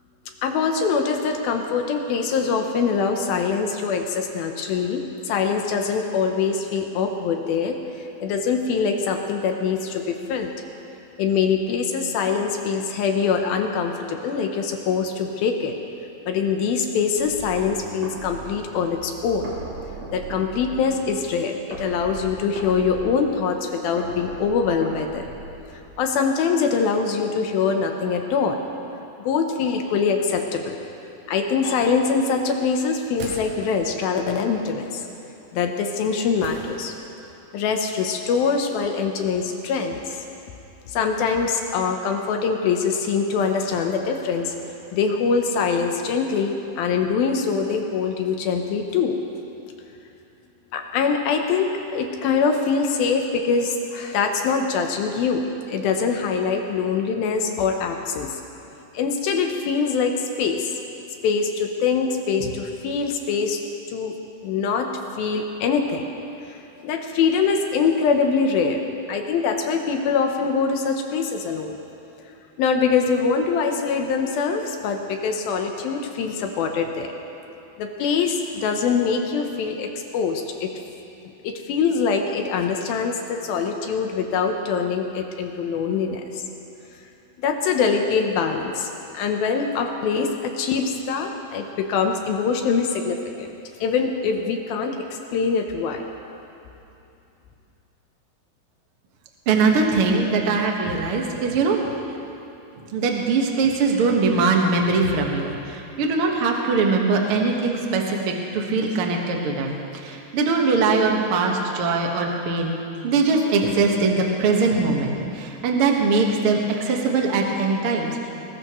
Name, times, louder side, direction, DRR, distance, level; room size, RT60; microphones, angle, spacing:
voice 1, 0.4-10.5 11.2-15.7 16.3-19.5 20.1-25.3 26.0-28.6 29.2-30.8 31.3-35.0 35.5-36.9 37.5-40.0 40.9-49.2 50.7-58.4 58.9-60.8 61.2-63.6 63.9-64.2 64.4-66.1 66.5-66.6 66.8-68.8 69.1-71.8 72.6-77.1 77.8-80.7 81.4-86.4 87.4-93.5 93.8-96.0, left 5 dB, 75° left, 4 dB, 2.4 m, -23 dB
sound 1, 17.2-26.1, right 2 dB, 50° right, 5.3 m, -39 dB
sound 2, 32.8-34.0 36.4-37.3 37.6-37.7, right 3 dB, 85° right, 4.7 m, -39 dB
voice 2, 99.5-101.8 102.8-112.8 113.0-118.2, right 4 dB, 70° right, 1 dB, 1.2 m, -21 dB
21.5 x 19.5 x 3.1 m, 2.8 s
omnidirectional pair, 4.8 m